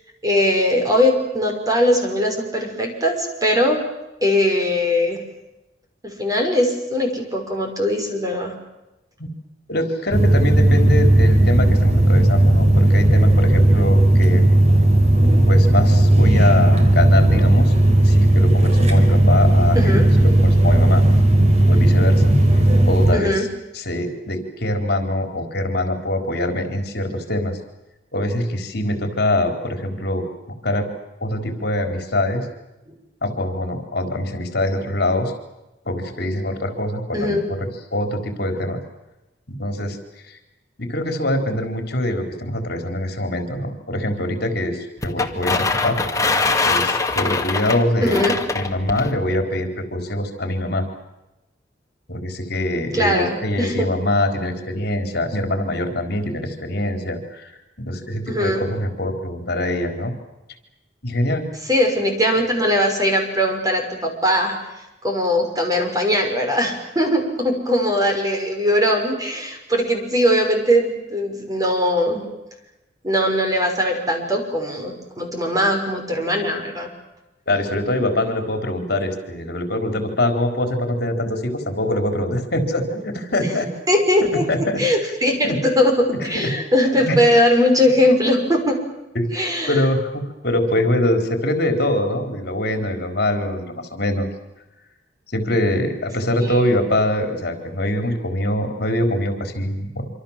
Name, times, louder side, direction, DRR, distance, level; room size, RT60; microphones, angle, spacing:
voice 1, 0.2-3.8 4.2-5.2 6.0-8.5 19.7-20.0 23.1-23.5 32.9-33.0 37.1-37.5 48.0-48.3 52.9-53.9 58.3-58.6 61.7-64.6 65.0-72.3 73.0-76.9 83.9-88.8 89.3-89.8 96.5-96.8, left 1 dB, 20° right, 3 dB, 6.0 m, -20 dB
voice 2, 9.7-14.4 15.5-17.7 18.0-21.0 21.7-22.3 22.9-23.5 23.7-27.6 28.1-30.3 30.6-30.9 31.2-32.5 33.2-35.3 35.9-38.8 39.5-40.0 40.2-40.4 40.8-46.0 46.6-48.2 48.5-50.8 52.1-60.1 61.0-61.5 77.5-83.7 84.3-84.8 85.4-85.6 86.3-86.5 87.1-87.2 89.1-94.3 95.3-100.1, left 1 dB, 60° left, 5 dB, 4.3 m, -23 dB
sound 1, 10.1-23.1, right 1 dB, 35° right, 4.6 m, -14 dB
sound 2, 45.0-49.1, left 3 dB, 20° left, 2.2 m, -22 dB
26.5 x 26.5 x 7.5 m, 0.97 s
head